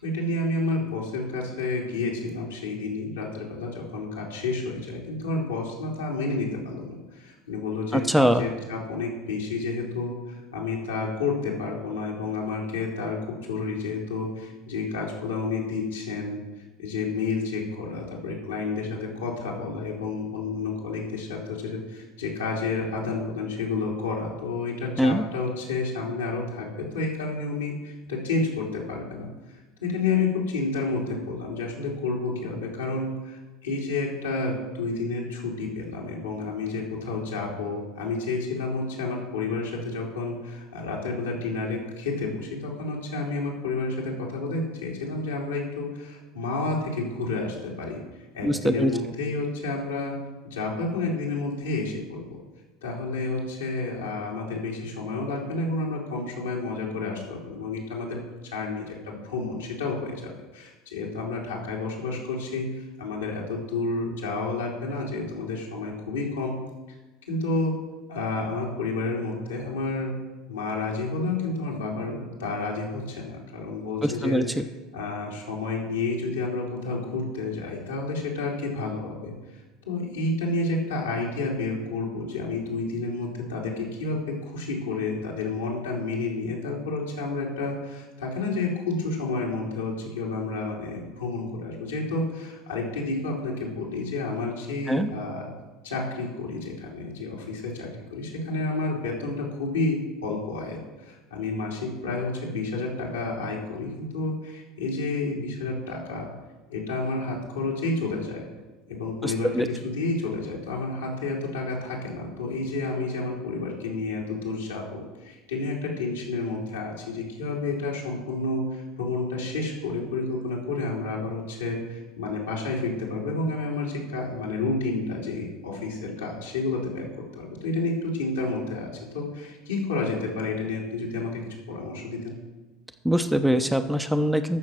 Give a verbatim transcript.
তো এটা নিয়ে আমি আমার বসের কাছে গিয়েছিলাম সেইদিনই রাতের বেলা যখন কাজ শেষ হয়ে যায়। কিন্তু আমার বস না তা মেনে নিতে পারল না। উনি বলল যে আচ্ছা, কাজের চাপ অনেক বেশি যেহেতু আমি তা করতে পারব না এবং আমাকে তার খুব জরুরি যেহেতু যে কাজগুলা উনি দিচ্ছেন, এই যে মেইল চেক করা, তারপরে ক্লায়েন্টদের সাথে কথা বলা এবং অন্যান্য কলিগদের সাথে হচ্ছে যে, যে কাজের আদান-প্রদান সেগুলো করা। তো এটার হুম, চাপটা হচ্ছে সামনে আরো থাকবে। তো এই কারণে উনি এটা চেঞ্জ করতে পারবে না। তো এটা নিয়ে আমি খুব চিন্তার মধ্যে পড়লাম যে আসলে করব কিভাবে? কারণ এই যে একটা দুই দিনের ছুটি পেলাম এবং আমি যে কোথাও যাবো, আমি চেয়েছিলাম হচ্ছে আমার পরিবারের সাথে যখন আ রাতের বেলা ডিনারে খেতে বসি, তখন হচ্ছে আমি আমার পরিবারের সাথে কথা বলে চেয়েছিলাম যে আমরা একটু মাওয়া থেকে ঘুরে আসতে পারি। বুঝতে একদিনের পেরেছি। মধ্যেই হচ্ছে আমরা যাবো এবং একদিনের মধ্যেই এসে পড়ব। তাহলে হচ্ছে আ আমাদের বেশি সময়ও লাগবে না এবং আমরা কম সময়ে মজা করে আসতে পারবো এবং এটা আমাদের জার্নি যে একটা ভ্রমণ সেটাও হয়ে যাবে। যেহেতু আমরা ঢাকায় বসবাস করছি, আমাদের এত দূর যাওয়াও লাগবে না যেহেতু আমাদের সময় খুবই কম। কিন্তু আ আমার পরিবারের মধ্যে আমার মা রাজি হলেও কিন্তু আমার বাবার তা রাজি হচ্ছে না। কারণ বলছে বুঝতে যে, পেরেছি। আ সময় নিয়েই যদি আমরা কোথাও ঘুরতে যাই তাহলে সেটা আরকি ভালো হবে। তো এইটা নিয়ে যে একটা আইডিয়া বের করব যে আমি দুই দিনের মধ্যে তাদেরকে কিভাবে খুশি করে তাদের মনটা মেনে নিয়ে তারপর হচ্ছে আমরা একটা থাকে না যে ক্ষুদ্র সময়ের মধ্যে হচ্ছে কিভাবে আমরা মানে ভ্রমণ করে আসবো। যেহেতু আরেকটি দিকও আপনাকে বলি যে আমার যেই হ্যাঁ, আ চাকরি করি যেখানে, যে অফিসে চাকরি করি সেখানে আমার বেতনটা খুবই অল্প আয়ের। আমি মাসিক প্রায় হচ্ছে ৳বিশ হাজার আয় করি। কিন্তু এই যে এই ৳বিশ হাজার এটা আমার হাত খরচেই চলে যায় এবং বুঝতে পরিবারকে পেরেছি। কিছু দিয়েই চলে যায়। তো আমার হাতে এত টাকা থাকে না। তো এই যে আমি যে আমার পরিবারকে নিয়ে এত দূর যাবো, এটা নিয়ে একটা টেনশনের মধ্যে আছি যে কিভাবে এটা সম্পূর্ণ ভ্রমণটা শেষ করে পরিকল্পনা করে আমরা আবার হচ্ছে মানে বাসায় ফিরতে পারবো এবং আমি আমার যে কা মানে রুটিনটা যে অফিসের কাজ সেগুলোতে ব্যাক করতে পারবো। তো এটা নিয়ে একটু চিন্তার মধ্যে আছি। তো কি করা যেতে পারে এটা নিয়ে আপনি যদি আমাকে কিছু পরামর্শ দিতেন? বুঝতে পেরেছি। আপনার সামনে কিন্তু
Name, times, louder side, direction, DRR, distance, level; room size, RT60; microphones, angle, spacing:
voice 1, 0.0-16.4 16.8-29.3 29.8-48.0 48.3-50.2 50.4-52.4 52.8-62.7 63.0-66.6 67.3-67.7 68.1-70.1 70.5-74.4 74.9-95.5 95.8-106.3 106.7-108.5 108.9-127.0 127.3-128.9 129.1-131.4 131.7-132.4, left 3 dB, 80° left, -3 dB, 3.2 m, -30 dB
voice 2, 7.9-8.5 25.0-25.3 48.4-48.9 74.0-74.6 94.9-95.1 109.2-109.7 133.0-134.6, equal, ahead, 7 dB, 0.8 m, -23 dB
14.0 x 6.5 x 6.2 m, 1.1 s
figure-of-eight pair, 70°, 0 cm